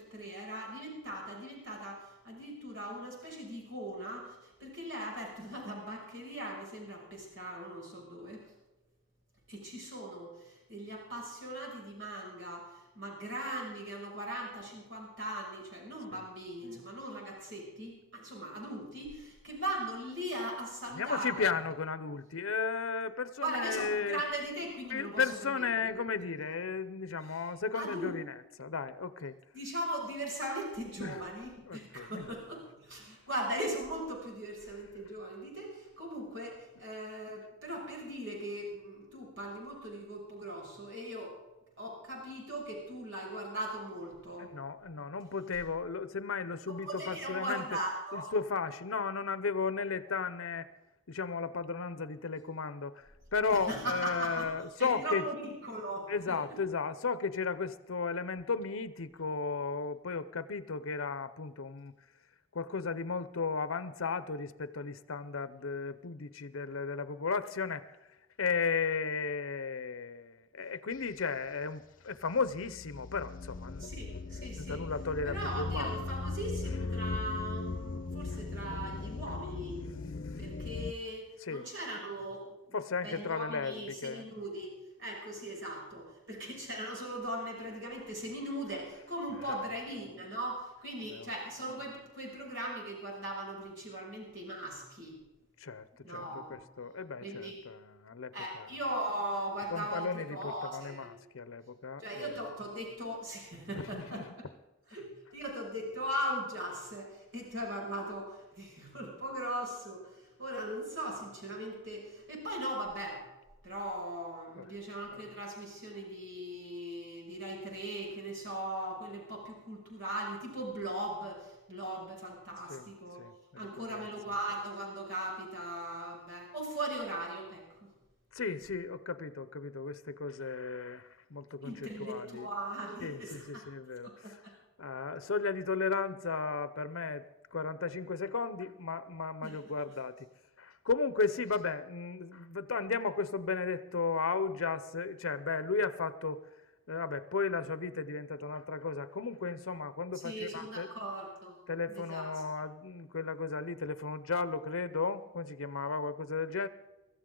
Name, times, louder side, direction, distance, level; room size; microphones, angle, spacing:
voice 1, 0.0-8.4 9.5-21.5 23.4-25.3 25.6-26.1 27.3-27.4 27.7-28.1 29.5-41.4 41.8-44.5 46.7-48.3 53.5-54.5 54.8-56.4 73.8-74.8 75.2-79.8 80.4-82.8 83.0-95.1 96.0-96.6 97.2-97.6 98.3-101.1 102.0-104.2 104.9-105.1 105.3-113.2 113.6-123.2 123.6-127.8 131.6-133.7 134.0-134.5 139.4-139.5 150.1-151.5 151.9-152.3, right 1 dB, 65° right, 6.5 m, -39 dB
voice 2, 21.0-24.2 24.9-29.4 31.0-31.2 31.7-32.3 44.4-47.6 48.1-50.7 51.1-55.2 56.1-61.9 62.5-67.9 68.4-73.9 74.6-76.0 81.4-81.7 82.7-84.3 89.5-89.7 91.1-91.3 95.6-96.2 96.5-98.7 99.7-102.4 103.7-104.2 114.6-114.7 122.7-122.9 123.2-123.3 123.8-124.1 128.3-132.5 133.0-134.4 134.8-137.2 137.5-140.3 140.6-146.4 146.9-150.9 151.7-156.7, left 5 dB, 85° left, 0.7 m, -35 dB
sound 1, 72.3-80.9, left 3 dB, 40° left, 0.6 m, -38 dB
24.5 x 14.5 x 3.8 m
head